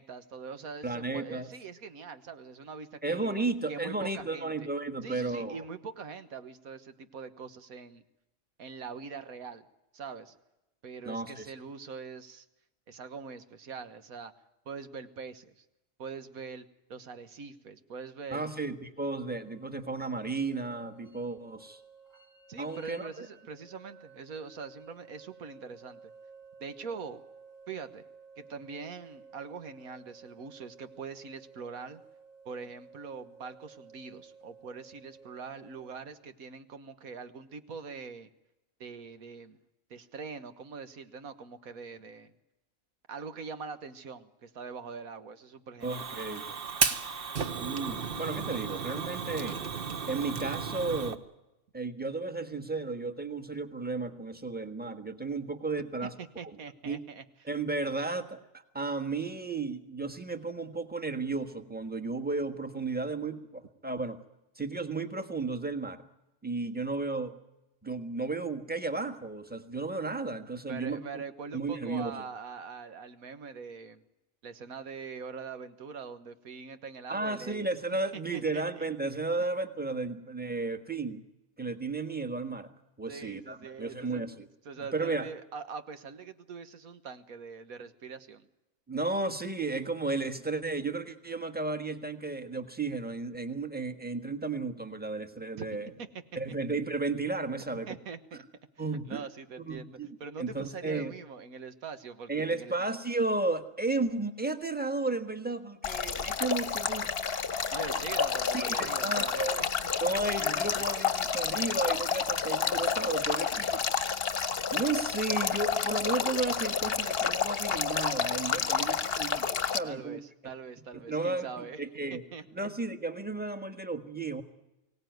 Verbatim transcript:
todo, o sea, se puede, sí, planetas. es genial, ¿sabes? Es una vista Es que, bonito, que es muy poca bonito, es bonito, gente, bonito, sí, sí, sí, y muy pero poca gente ha visto ese tipo de cosas en, en la vida real, ¿sabes? Pero es no, que sí, ese sí. uso es, es algo muy especial, o sea, puedes ver peces, puedes ver los arrecifes, puedes Ah, ver, sí, tipos de, tipos de fauna marina, tipos, sí, aunque pre- no sé. precis- precisamente, eso, o sea, simplemente es súper interesante. De hecho, fíjate que también algo genial de el buzo es que puedes ir a explorar, por ejemplo, barcos hundidos, o puedes ir a explorar lugares que tienen como que algún tipo de, de, de, de estreno, ¿cómo decirte? No, como que de, de algo que llama la atención, que está debajo del agua, eso es súper genial. Ok. Mm, bueno, ¿qué te digo? Realmente, en mi caso, eh, yo debo ser sincero, yo tengo un serio problema con eso del mar. Yo tengo un poco de trastorno. Y en verdad, a mí, yo sí me pongo un poco nervioso cuando yo veo profundidades muy, ah, bueno, sitios muy profundos del mar y yo no veo, yo no veo qué hay abajo, o sea, yo no veo nada. Entonces, Me, yo me re- me pongo recuerda un muy poco nervioso. a- a- al al meme de la escena de Hora de Aventura, donde Finn está en el agua y Ah, sí, la le... escena, literalmente, la escena de la aventura de, de Finn, que le tiene miedo al mar. Pues sí, Sí, sí, sí. realmente, yo soy muy Entonces, así. o sea, Pero tiene, mira, a, a pesar de que tú tuvieses un tanque de, de respiración, no, sí, es como el estrés. Yo creo que yo me acabaría el tanque de, de oxígeno en, en, un- en, en treinta minutos, en verdad, del estrés de, de, de hiperventilarme, ¿sabes? Como, no, sí te entiendo. Pero no te pasaría lo entonces, mismo en el espacio, en el porque en el... espacio es, es aterrador, en verdad, porque es como que No, y fíjate, sí, porque mira, o ah, sea, estoy, yo lo puedo ver desde arriba y no voy a estar seguro, ¿sabes? Pero es que, no sé, yo por lo menos tengo la certeza de que no va a haber nada ahí, loco, yo estoy, ¿sabes? tal Como vez, tal que, vez, tal vez, no, quién va- sabe. de que, no, sí, de que a mí no me van a morder los pies,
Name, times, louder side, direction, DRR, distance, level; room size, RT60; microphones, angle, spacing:
voice 1, 0.0-4.7 5.0-8.0 8.6-9.7 9.9-10.3 10.8-12.5 12.9-14.3 14.7-15.7 16.0-18.4 22.5-26.1 26.6-27.2 27.7-28.0 28.4-32.0 32.5-38.3 38.8-39.6 39.9-42.3 43.1-46.4 56.2-57.3 70.7-74.0 74.4-77.6 78.1-78.8 83.1-84.2 84.7-88.5 95.6-95.7 96.0-96.1 97.9-98.4 98.8-102.8 107.7-109.7 119.8-121.8 122.1-122.7, right 5 dB, 85° right, 10 dB, 1.7 m, -43 dB
voice 2, 0.8-1.5 3.0-5.6 11.0-11.4 18.3-21.8 22.6-23.3 45.8-46.6 47.6-49.6 50.1-51.2 51.7-56.1 56.8-57.0 57.5-64.2 64.5-66.0 66.4-67.4 67.8-71.2 71.5-72.2 77.1-81.2 81.6-82.7 83.0-84.5 84.8-85.3 88.9-95.9 96.3-97.9 98.8-99.2 99.7-101.1 102.3-107.2 108.5-109.6 110.0-113.8 114.7-120.2 121.1-122.2 122.5-124.4, right 3 dB, 5° right, 6 dB, 1.3 m, -33 dB
sound 1, 19.3-36.0, right 4 dB, 25° right, 4.6 m, -54 dB
Fire, 45.8-51.2, right 5 dB, 45° right, 1.2 m, -33 dB
Male speech man speaking / Stream / Trickle dribble, 105.8-119.8, left 6 dB, 50° left, 1.1 m, -30 dB
23.5 x 17.5 x 9.3 m, 0.95 s
omnidirectional pair, 1.5 m